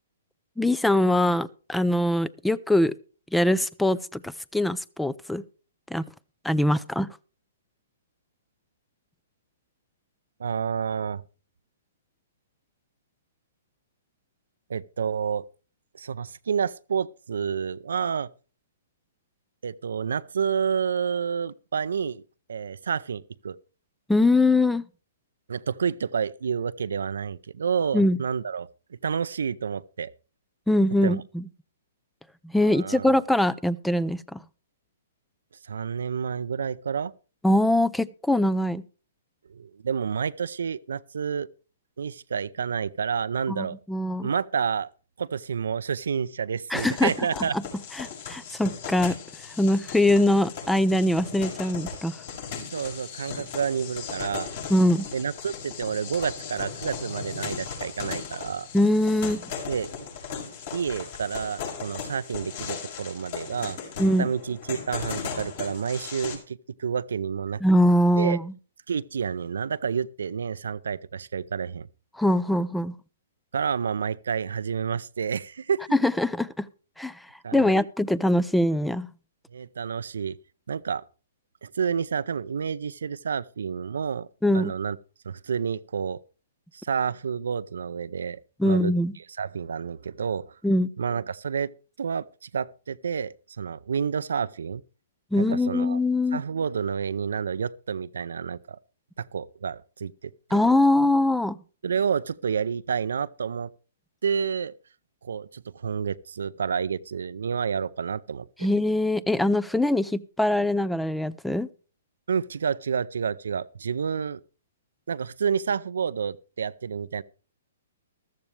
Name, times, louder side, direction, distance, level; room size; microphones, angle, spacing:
voice 1, 0.6-2.9 3.3-5.4 5.9-6.0 6.4-7.1 24.1-24.8 27.9-28.2 30.7-31.4 32.4-34.4 37.4-38.8 43.5-44.3 46.7-47.1 47.5-47.6 48.0-49.2 49.6-52.2 54.7-55.1 58.7-59.5 64.0-64.3 67.6-68.5 72.2-72.9 75.9-76.7 77.0-77.2 77.5-79.1 84.4-84.7 88.6-89.1 90.6-90.9 95.3-96.4 100.5-101.6 108.6-111.7, left 1 dB, 5° left, 0.5 m, -22 dB
voice 2, 10.4-11.2 14.7-15.5 15.9-18.3 19.6-22.2 22.5-23.6 25.5-28.7 29.0-30.1 31.0-31.2 32.6-33.1 35.6-37.1 39.5-41.5 42.0-43.8 44.2-44.9 45.2-47.5 52.5-54.5 55.1-58.7 59.7-60.1 60.7-63.8 64.2-67.6 68.2-68.4 68.9-71.9 73.5-76.0 77.4-77.8 79.5-80.4 80.7-81.0 81.6-84.3 84.5-85.0 85.2-86.2 86.7-88.9 89.4-90.5 91.0-91.7 92.0-94.8 95.4-96.0 96.3-98.8 99.2-100.6 101.8-103.7 104.2-104.7 105.2-108.7 112.3-114.4 115.1-117.2, right 6 dB, 70° right, 0.6 m, -29 dB
sound 1, 46.7-66.4, left 6 dB, 55° left, 5.9 m, -37 dB
14.0 x 14.0 x 3.3 m
hypercardioid pair, 125°, 0 cm